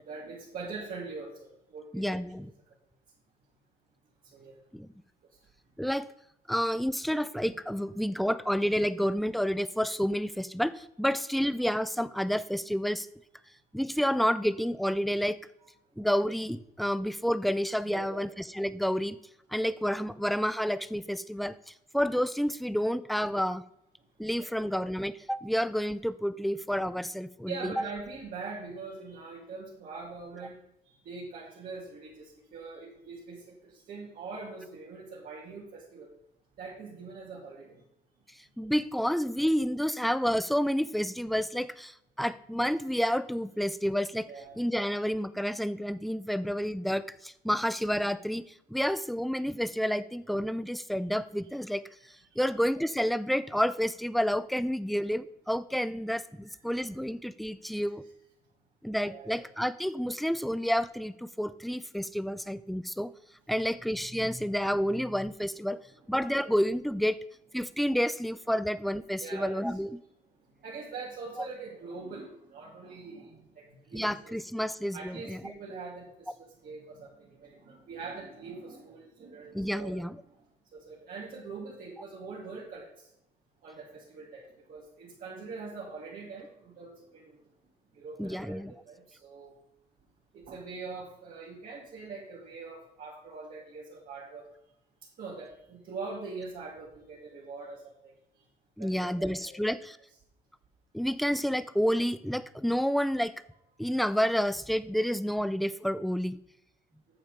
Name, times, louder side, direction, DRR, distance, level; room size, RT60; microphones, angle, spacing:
voice 1, 0.0-2.2 2.7-2.8 4.3-4.6 5.3-5.4 14.1-14.3 17.8-18.3 24.4-24.7 27.5-36.1 36.6-37.8 44.2-44.6 52.3-52.5 56.7-56.8 57.7-57.9 59.1-59.4 69.2-69.8 70.6-74.3 74.9-80.4 80.7-83.1 83.6-87.4 87.9-89.5 90.3-94.4 95.0-98.4 98.8-99.6, right 4 dB, 55° right, -5 dB, 2.8 m, -43 dB
voice 2, 1.9-2.5 4.7-4.9 5.8-6.1 6.5-13.1 13.7-15.4 16.0-19.2 19.5-23.6 24.2-27.7 38.6-44.3 44.6-48.4 48.7-58.0 58.8-63.1 63.5-65.8 66.1-67.2 67.5-69.9 73.9-75.4 79.5-80.2 88.2-88.7 98.8-100.0 100.9-103.3 103.8-106.4, equal, ahead, 15 dB, 0.5 m, -29 dB
8.7 x 7.0 x 5.1 m, 0.78 s
cardioid pair, 110°, 17 cm